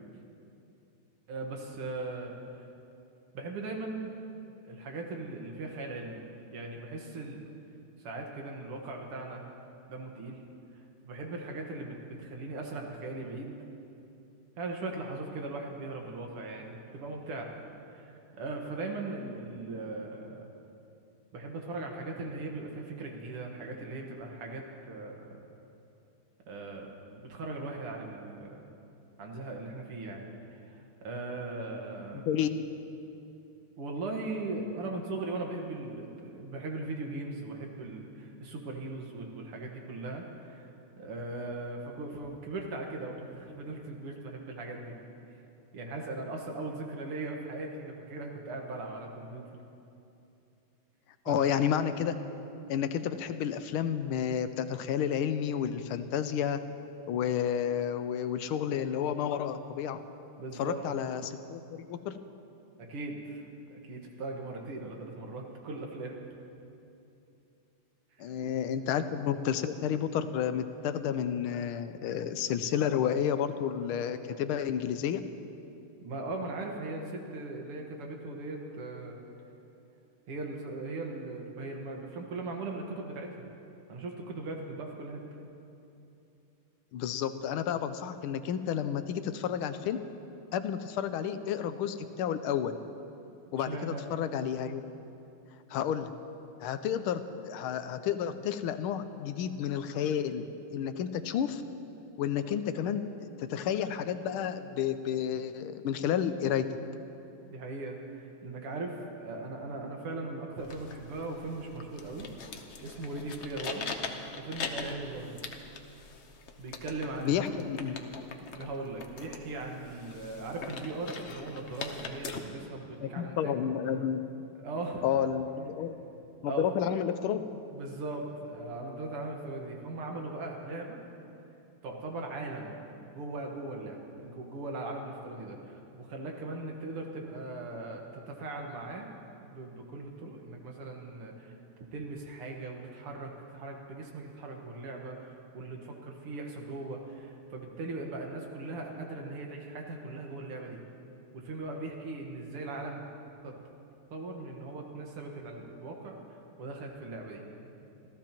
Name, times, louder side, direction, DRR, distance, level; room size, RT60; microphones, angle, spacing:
voice 1, 1.3-2.3 3.3-4.1 4.6-6.2 6.5-7.4 8.0-9.4 9.9-10.4 10.7-13.6 14.6-17.5 17.9-20.5 21.3-25.4 26.5-28.6 29.2-32.2 33.8-40.7 41.0-44.9 45.3-45.4 45.7-49.4 51.3-51.5 60.4-60.9 62.8-63.4 63.7-66.2 68.2-68.5 76.0-79.2 80.3-83.5 83.9-85.2 93.7-94.0 107.5-112.3 112.6-113.9 114.4-115.4 116.6-117.7 118.4-123.6 124.6-125.0 126.4-126.6 127.7-131.0 131.8-132.8 133.1-139.1 139.5-141.5 141.9-150.8 151.3-153.0 153.4-153.5 154.1-157.4, right 2 dB, 85° right, 1 dB, 2.4 m, -39 dB
voice 2, 32.1-32.6 51.3-52.1 52.7-56.6 57.1-60.0 60.6-62.2 68.2-75.2 86.9-90.0 90.5-92.8 93.5-94.8 95.7-96.1 96.6-100.5 100.7-101.6 102.2-106.7 117.2-117.9 123.0-124.2 125.0-125.9 126.4-127.4, left 9 dB, 80° left, 10 dB, 1.5 m, -31 dB
sound 1, 110.6-122.4, left 4 dB, 60° left, 0.7 m, -42 dB
26.5 x 15.0 x 3.0 m, 2.8 s
omnidirectional pair, 2.4 m